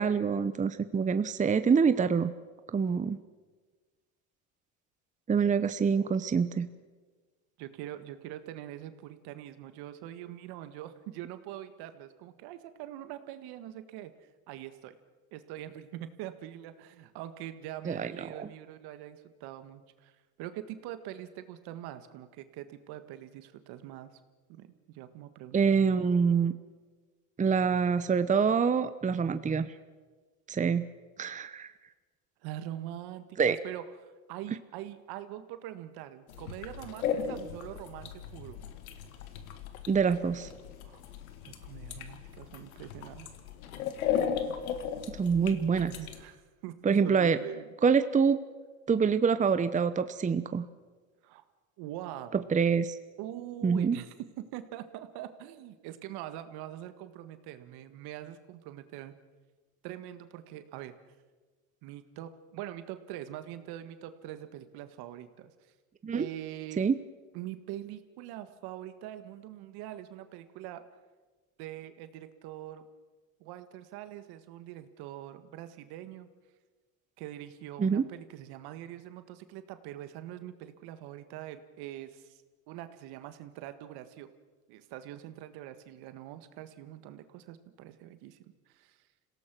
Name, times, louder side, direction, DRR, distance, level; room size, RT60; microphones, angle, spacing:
voice 1, 0.0-2.3 2.7-3.2 5.3-6.7 17.9-18.1 18.4-18.5 25.5-26.5 27.4-29.7 30.5-30.9 31.2-31.7 33.4-33.6 39.9-40.5 45.1-45.9 46.8-47.4 47.8-48.4 48.9-50.7 52.5-53.0 53.6-54.0 66.0-66.3 66.8-66.9 77.8-78.0, right 6 dB, 20° right, 12 dB, 0.9 m, -26 dB
voice 2, 7.6-14.1 14.5-14.9 15.3-20.1 20.4-24.1 24.5-25.8 32.4-38.6 40.8-41.0 41.4-43.3 46.0-46.7 47.0-47.7 51.2-51.4 51.8-52.4 53.2-59.2 59.8-61.0 61.8-65.5 66.1-66.9 67.3-70.8 71.6-72.8 73.4-76.3 77.2-84.3 84.7-88.4 88.7-89.0, right 12 dB, 65° right, 10 dB, 1.7 m, -43 dB
sound 1, 36.3-46.2, left 8 dB, 90° left, 1.9 m, -36 dB
26.5 x 17.0 x 6.2 m, 1.3 s
hypercardioid pair, 85°, 41 cm